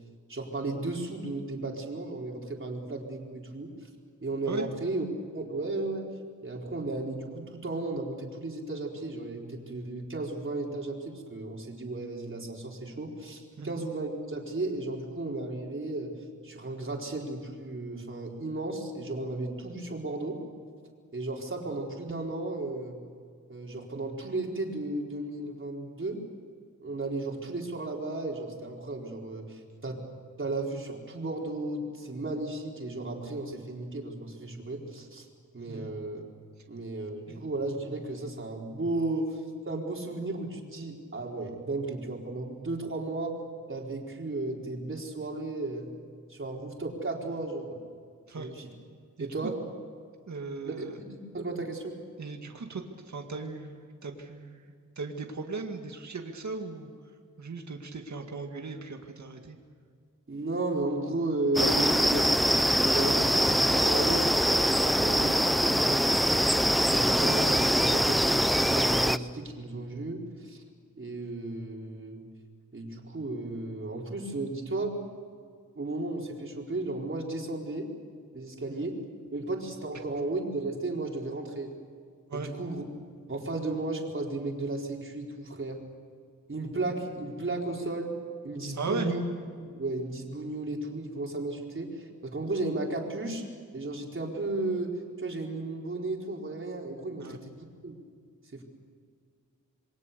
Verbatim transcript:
Genre par les dessous de- des bâtiments, on est rentré par une plaque d'égout et tout. Et on est Ah ouais? rentré. on- Ouais, ouais, ouais. Et après, on est allé du coup tout en haut. On a monté tous les étages à pied. Genre, il y avait peut-être euh, quinze ou vingt étages à pied parce qu'on s'est dit, ouais, vas-y, l'ascenseur, c'est chaud. quinze ou vingt étages à pied. Et genre, du coup, on est arrivé euh, sur un gratte-ciel de plus, euh, enfin, immense. Et genre, on avait tout vu sur Bordeaux. Et genre, ça pendant plus d'un an. euh, euh, genre, pendant tout l'été de deux mille vingt-deux. On allait genre tous les soirs là-bas et genre c'était incroyable. Genre, euh, t'as, t'as la vue sur tout Bordeaux, c'est magnifique. Et genre après, on s'est fait niquer parce qu'on s'est fait choper. Mais, euh, mais euh, du coup, voilà, je dirais que ça, c'est un beau, c'est un beau souvenir où tu te dis, ah ouais, dingue, tu vois, pendant deux, trois mois, tu as vécu euh, tes belles soirées euh, sur un rooftop qu'à toi, genre, c'est Ouais. magnifique. Et Et du coup, toi? Vas-y, euh, vas-y, pose-moi ta question. et du coup, toi, enfin, t'as eu, t'as pu, t'as eu des problèmes, des soucis avec ça ou juste tu t'es fait un peu engueuler et puis après t'as arrêté? Non, mais en gros, euh, je dirais que euh, université qui nous ont vus. Et, euh, et du coup, euh, en plus, euh, dis-toi, au moment où on s'est fait choper, genre, moi, je descendais les escaliers. Mes potes, ils étaient encore en haut, ils devaient rester. Moi, je devais rentrer. Et Ouais. du coup, gros, en face de moi, je croise des mecs de la sécu et tout, frère. Ils me plaquent, ils me plaquent au sol. Ils me disent Ah ouais? bougnoule. Ouais, ils me disent bougnoule et tout. Ils commencent à m'insulter. Parce qu'en gros, j'avais ma capuche. Et genre, j'étais un peu. Tu vois, j'avais mis mon bonnet et tout, on voyait rien. Et gros, ils m'ont traité de bougnoule. C'est fou.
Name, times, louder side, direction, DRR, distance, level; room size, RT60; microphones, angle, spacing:
voice 1, 0.3-3.9 4.2-5.1 5.3-6.1 6.4-16.1 16.4-20.4 21.1-23.0 23.5-26.2 26.8-30.0 30.4-35.3 35.5-36.3 36.7-43.4 43.7-45.9 46.3-47.7 48.3-48.7 49.2-49.6 50.6-52.0 60.3-66.2 66.8-70.6 71.0-72.2 72.7-75.0 75.7-77.9 78.3-79.0 79.3-81.8 82.3-82.8 83.3-85.8 86.5-88.1 88.4-89.2 89.6-93.4 93.7-97.9 98.5-98.6, right 2 dB, 40° right, 0 dB, 4.3 m, -34 dB
voice 2, 49.2-49.5 50.3-51.0 52.2-56.9 57.4-59.6 78.7-78.9 82.3-82.5 88.7-89.1 97.2-97.4, right 4 dB, 60° right, 3 dB, 2.1 m, -37 dB
sound 1, 61.5-69.2, equal, ahead, 0.6 m, -24 dB
27.5 x 22.5 x 6.9 m, 2.1 s
wide cardioid pair, 105°, 31 cm